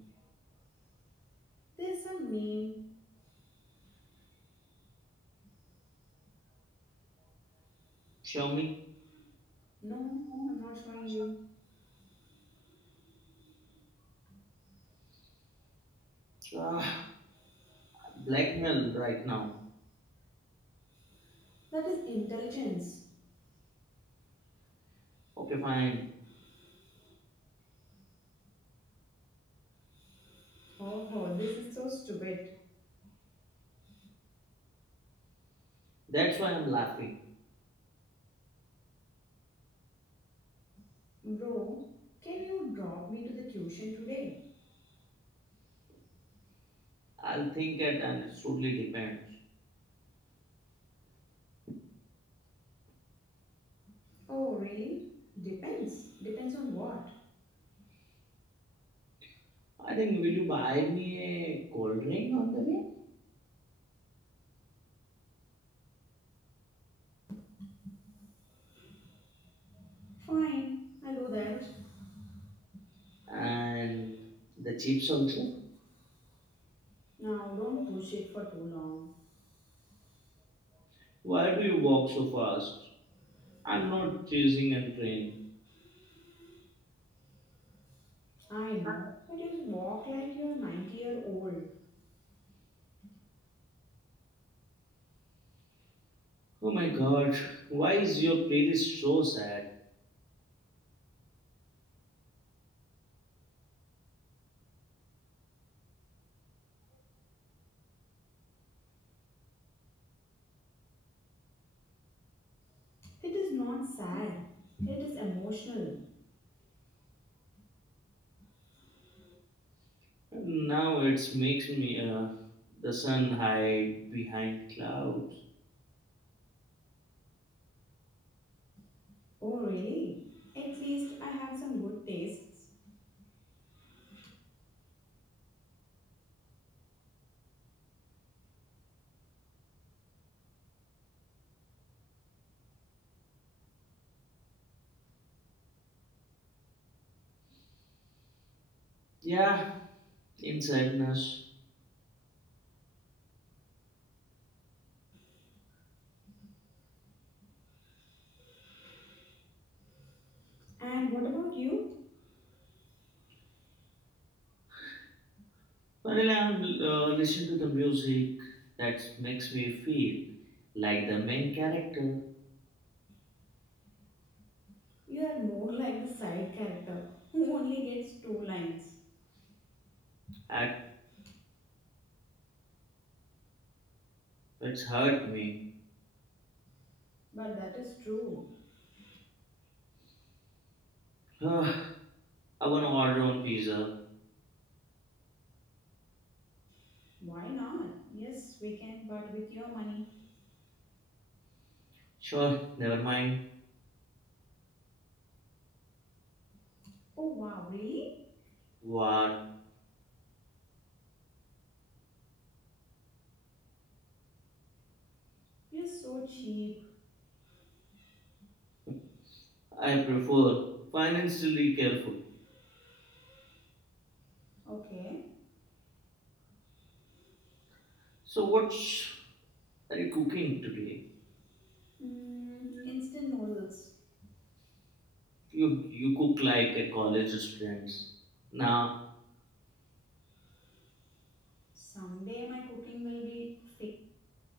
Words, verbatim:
There's a meme Show me. No, I'm not showing you. Ah, blackmail right now. That is intelligence. Okay, fine. Oh, this is so stupid. That's why I'm laughing. Bro, can you drop me to the tuition today? I'll think it and it totally depends. Oh, really? Depends. Depends on what? I think will you buy me a cold drink on the way? Fine, I'll do that. And the chips also. Now, don't push it for too long. Why do you walk so fast? I'm not chasing a train. I know, but you walk like you're ninety year old. Oh my god, why is your playlist so sad? It is not sad. It is emotional. Now it makes me uh, the sun hide behind clouds. Oh, really? At least I have some good tastes. Yeah, in sadness. And what about you? Finally, I'm uh, listening to the music that makes me feel like the main character. You are more like the side character who only gets two lines. At, it's hurt me. But that is true. I wanna order one pizza. Why not? Yes, we can, but with your money. Sure, never mind. Oh wow, really? What? You're so cheap. I prefer financially careful. Okay. So, what's are you cooking today? Mm, instant noodles. You you cook like a college student. Nah, Someday my cooking will be fake.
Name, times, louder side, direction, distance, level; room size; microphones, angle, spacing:
voice 1, 1.8-3.0 9.1-9.3 9.8-11.5 12.2-12.7 13.3-13.8 14.3-14.4 17.3-18.3 21.1-23.0 26.2-27.1 30.0-32.6 34.0-34.1 41.2-41.9 42.2-44.5 54.2-57.2 67.3-67.9 68.7-69.2 69.7-72.4 73.0-73.5 73.8-74.2 77.2-79.1 83.2-83.6 85.7-86.7 87.9-88.0 88.4-91.8 113.0-116.1 118.7-119.3 129.4-132.4 133.7-134.3 155.1-155.4 156.4-156.5 157.9-159.4 160.0-160.1 160.4-162.0 175.1-179.0 181.1-181.3 187.3-189.2 196.7-200.2 206.8-208.2 215.7-216.9 217.5-217.6 217.9-218.2 222.4-223.6 224.6-225.3 227.1-227.3 232.0-233.9 240.7-240.8 241.7-243.9, left 1 dB, 15° left, 4.6 m, -39 dB
voice 2, 8.2-8.7 10.3-10.5 16.5-17.1 18.1-19.5 25.4-26.1 36.1-37.1 47.2-49.2 59.8-62.8 71.5-71.6 73.3-74.2 74.6-75.5 81.2-82.7 83.6-85.3 88.8-89.0 96.6-99.6 120.3-122.3 122.8-125.2 149.2-149.8 150.4-151.4 164.7-165.0 166.0-168.5 168.8-170.2 170.7-172.2 180.5-180.7 184.6-185.5 191.4-191.9 192.6-193.9 202.2-203.4 208.8-209.4 219.7-222.2 228.3-229.1 229.9-230.9 232.6-232.9 235.5-238.0 238.5-239.0, right 1 dB, 20° right, 4.6 m, -30 dB
19.0 x 6.9 x 4.5 m
head